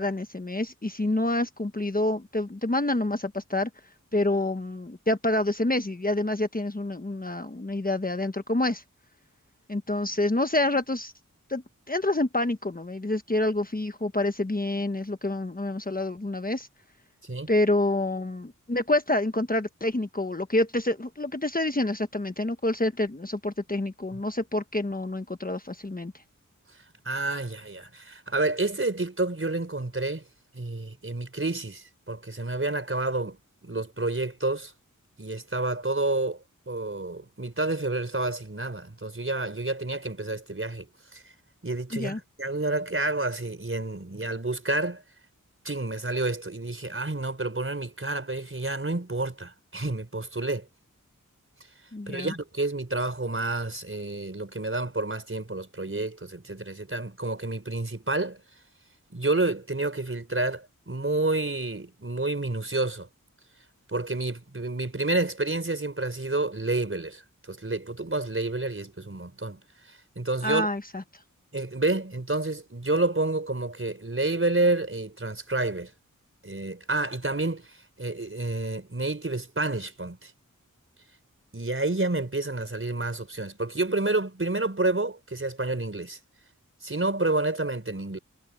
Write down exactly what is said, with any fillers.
pagan ese mes y si no has cumplido, te, te mandan nomás a pastar, pero mm, te ha pagado ese mes y, y además ya tienes una, una, una idea de adentro cómo es. Entonces, no sé, a ratos te- te entras en pánico, ¿no? Me dices, quiero algo fijo, parece bien, es lo que hemos habíamos hablado alguna vez, Sí, pero mm, me cuesta encontrar técnico, lo que yo te, sé- lo que te estoy diciendo exactamente, ¿no? Call center, soporte técnico, no sé por qué no, no he encontrado fácilmente. ah, ya, ya. A ver, este de TikTok yo lo encontré eh, en mi crisis, porque se me habían acabado los proyectos y estaba todo, oh, mitad de febrero estaba asignada, entonces yo ya, yo ya tenía que empezar este viaje. Y he dicho, ya, Ya, ¿qué hago? ¿Y ahora qué hago? Así, y, en, y al buscar, ching, me salió esto. Y dije, ay, no, pero poner mi cara, pero dije, ya, no importa. Y me postulé. Pero ya ya, lo que es mi trabajo más, eh, lo que me dan por más tiempo, los proyectos, etcétera, etcétera, como que mi principal, yo lo he tenido que filtrar muy, muy minucioso. Porque mi, mi primera experiencia siempre ha sido labeler. Entonces, le, tú vas labeler y después un montón. Entonces yo ah, exacto. Eh, ¿ve? Entonces yo lo pongo como que labeler y transcriber. Eh, ah, y también eh, eh, native Spanish, ponte. Y ahí ya me empiezan a salir más opciones. Porque yo primero, primero pruebo que sea español-inglés. Si no, pruebo netamente en inglés.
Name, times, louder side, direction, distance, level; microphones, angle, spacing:
voice 1, 0.0-3.7 4.1-8.8 9.7-11.1 11.5-16.7 17.5-26.2 41.9-42.2 51.9-52.3 70.4-71.2, left 2 dB, 25° left, 1.2 m, -27 dB
voice 2, 27.0-30.2 30.5-33.4 33.6-34.7 35.2-36.4 36.7-40.9 41.1-41.2 41.6-45.0 45.6-50.7 52.1-58.4 59.1-63.1 63.9-70.7 71.5-75.9 76.4-80.3 81.5-86.2 86.8-88.2, right 2 dB, 40° right, 4.2 m, -29 dB
wide cardioid pair, 70°, 32 cm